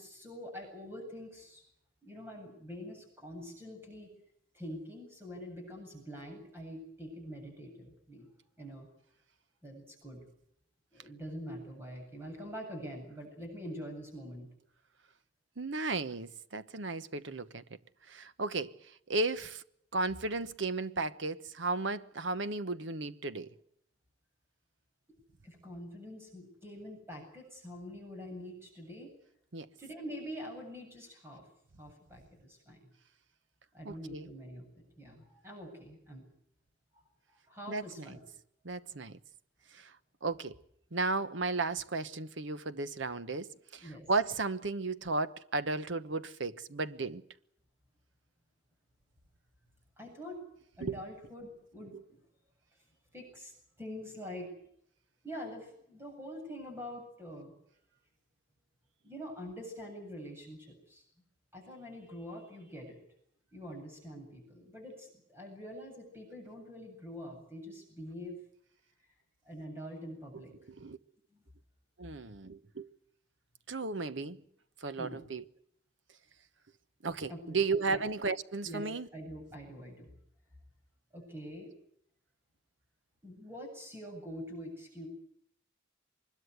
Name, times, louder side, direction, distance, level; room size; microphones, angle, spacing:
voice 1, 0.0-1.6 2.0-4.1 4.5-8.3 8.6-8.9 9.6-10.2 10.9-14.5 25.4-29.1 29.8-31.4 31.8-32.9 33.7-34.7 35.0-36.3 37.5-38.2 43.8-44.1 50.0-50.4 50.8-52.0 53.1-54.7 55.2-57.5 59.0-61.0 61.5-63.0 63.5-68.4 69.5-70.5 71.3-71.4 75.0-75.3 77.3-78.0 78.6-80.1 81.1-81.7 83.2-85.1, equal, 10° right, 7.9 m, -45 dB
voice 2, 15.6-17.6 18.1-18.7 19.1-19.6 19.9-23.5 29.5-29.7 33.8-34.3 37.7-38.1 38.6-39.2 39.7-39.9 40.2-40.5 40.9-47.2 50.8-51.0 51.9-52.0 70.3-71.0 72.0-72.9 73.7-74.4 74.8-75.4 77.0-79.1, right 3 dB, 70° right, 1.0 m, -34 dB
24.0 x 21.0 x 8.1 m
head